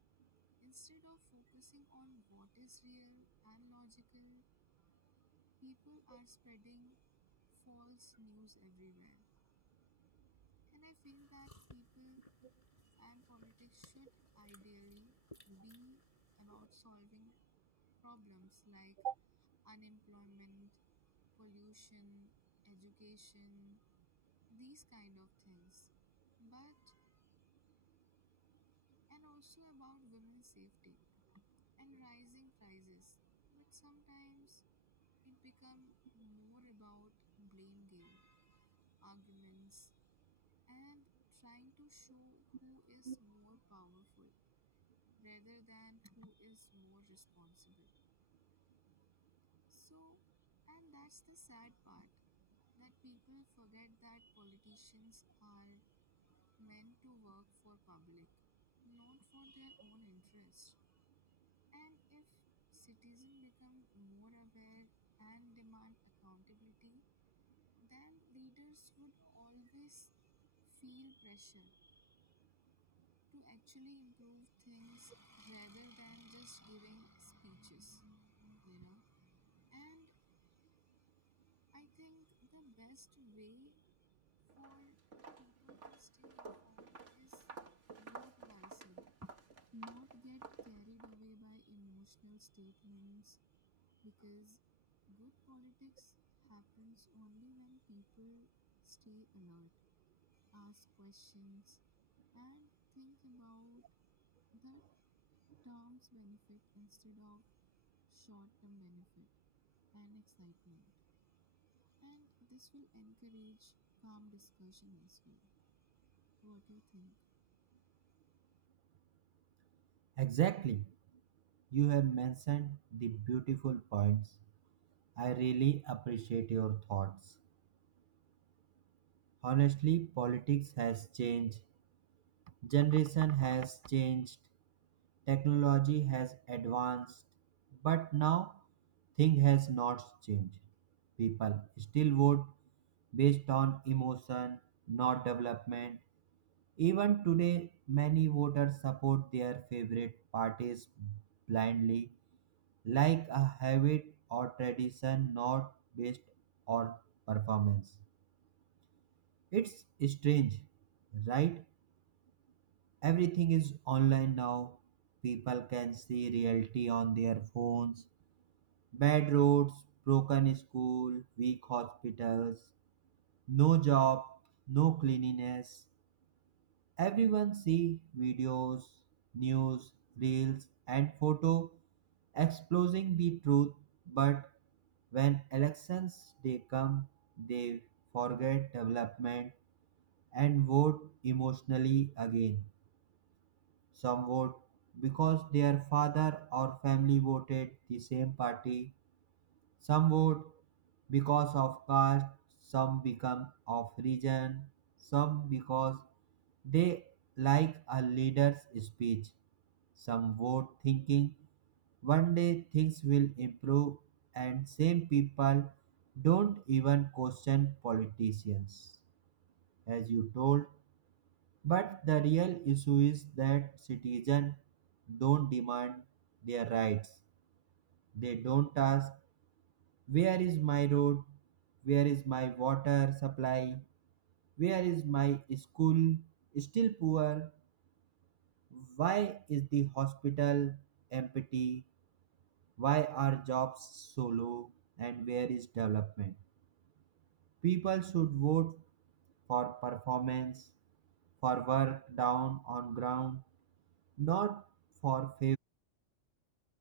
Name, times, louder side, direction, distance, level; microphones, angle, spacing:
voice 1, 0.6-4.4 4.8-5.3 5.6-7.1 7.5-10.0 10.7-12.3 12.8-16.0 16.3-19.1 19.6-22.3 22.6-23.9 24.5-25.9 26.4-27.5 28.2-28.3 28.5-31.4 31.8-40.2 40.6-44.3 45.2-48.0 49.7-58.5 58.8-61.4 61.7-62.4 62.7-67.0 67.8-72.4 73.3-83.9 84.6-85.0 85.4-94.6 95.1-96.1 96.4-98.5 98.8-99.7 100.3-101.8 102.3-103.9 104.5-105.0 105.6-107.5 108.1-109.3 109.9-110.9 111.3-111.4 111.9-115.9 116.4-117.2, equal, 15° right, 7.8 m, -62 dB
sound 1, 11.0-16.7, left 1 dB, 30° left, 6.8 m, -64 dB
Walk footsteps, 84.5-84.8 85.1-91.2, right 4 dB, 75° right, 2.3 m, -53 dB
voice 2, 120.2-120.9 121.7-124.4 125.2-127.3 129.4-131.6 132.6-134.4 135.3-137.2 137.8-138.6 139.2-140.5 141.2-142.5 143.1-144.6 144.9-146.0 146.8-151.2 151.5-152.1 152.8-156.2 156.7-157.0 157.3-158.0 159.5-160.7 161.1-161.6 163.0-164.8 165.2-168.0 168.9-172.6 173.5-174.4 174.7-175.8 177.0-178.9 179.3-179.9 180.2-181.8 182.3-183.8 184.1-184.5 185.1-187.1 187.4-187.8 188.1-189.5 190.3-192.7 193.9-194.6 194.9-198.9 199.8-200.5 201.1-202.4 202.6-204.7 205.0-206.1 206.6-207.1 207.4-209.3 210.0-211.3 212.0-214.0 214.3-215.7 216.2-219.0 219.9-220.7 221.6-224.6 225.1-226.0 226.4-227.2 228.1-229.2 230.1-231.4 231.8-233.8 234.6-236.3 236.5-237.5 238.7-240.8 241.1-241.8 242.8-244.7 245.0-246.4 247.6-248.8 249.5-250.7 251.4-253.4 254.2-254.7 255.0-255.6, right 11 dB, 60° right, 0.5 m, -31 dB
omnidirectional pair, 1.3 m